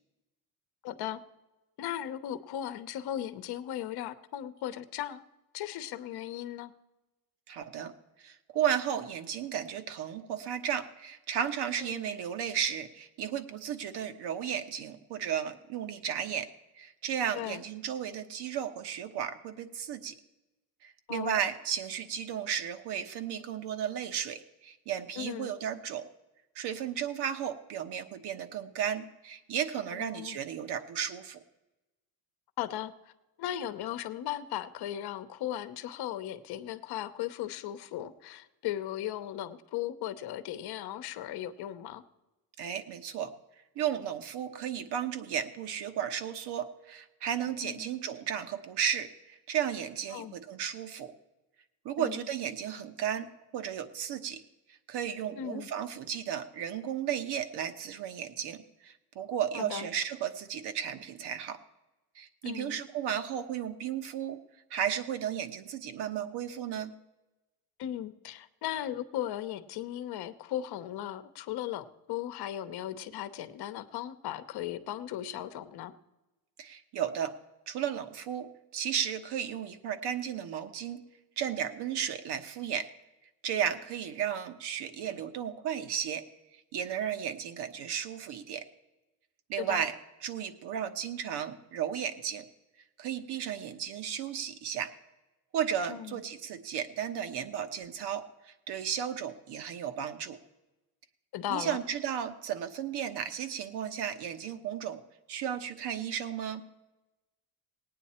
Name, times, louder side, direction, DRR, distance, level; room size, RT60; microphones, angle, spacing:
voice 1, 0.8-1.2 1.8-5.2 5.5-6.7 11.8-12.1 17.3-17.6 21.1-21.4 25.1-25.5 29.9-30.4 32.6-33.1 33.4-42.0 47.5-47.9 50.1-50.3 52.0-52.3 55.4-55.7 59.5-59.9 62.4-62.8 67.8-75.9 89.6-89.8 95.9-96.2 101.3-101.8, left 12 dB, 55° left, 12 dB, 1.0 m, -37 dB
voice 2, 7.5-7.9 8.2-16.5 16.8-20.1 20.8-26.0 26.5-31.4 42.6-43.3 43.8-51.1 51.8-54.4 54.9-61.6 62.1-64.4 64.7-66.9 76.6-77.4 77.7-81.0 81.4-82.9 83.4-86.2 86.7-88.6 89.5-89.9 90.2-92.4 93.0-94.9 95.5-100.4 101.5-105.0 105.3-106.6, right 9 dB, 60° right, 9 dB, 1.2 m, -34 dB
18.5 x 9.2 x 4.4 m, 1.0 s
cardioid pair, 110°, 45 cm